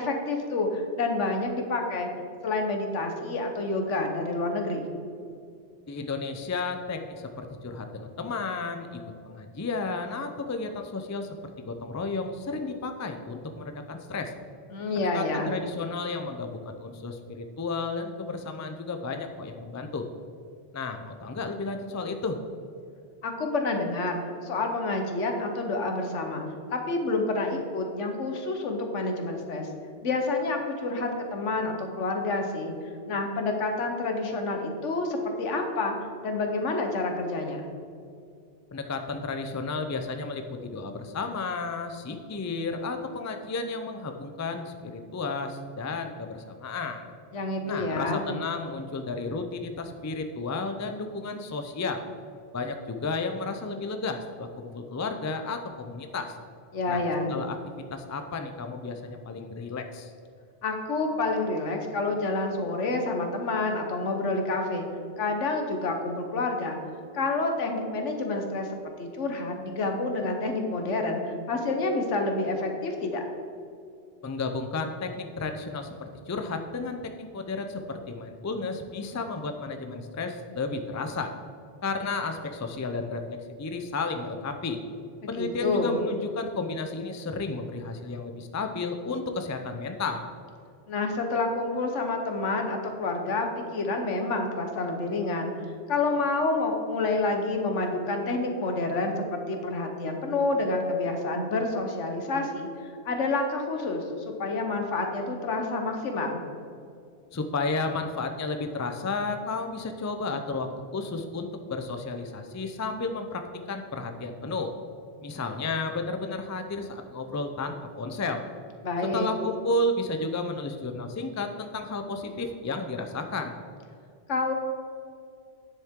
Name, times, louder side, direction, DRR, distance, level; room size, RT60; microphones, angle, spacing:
voice 1, 0.0-2.1 2.4-4.9 14.7-15.6 23.2-26.4 26.7-29.7 30.0-32.7 33.1-36.0 36.2-37.7 47.3-48.2 56.7-57.3 60.6-64.9 65.2-66.8 67.1-68.7 69.0-73.2 85.2-86.0 90.9-95.5 95.9-106.4 118.8-119.3 124.3-124.5, left 2 dB, 85° left, 3 dB, 1.4 m, -28 dB
voice 2, 5.9-11.3 11.7-14.3 15.0-20.1 20.7-22.4 38.7-47.0 47.7-52.0 52.5-56.4 56.9-57.0 57.3-57.6 57.9-60.1 74.2-81.3 81.8-84.8 85.3-90.3 107.3-114.7 115.2-118.4 119.1-123.5, left 3 dB, 25° left, 6 dB, 0.3 m, -32 dB
9.6 x 7.4 x 3.7 m, 2.4 s
omnidirectional pair, 1.2 m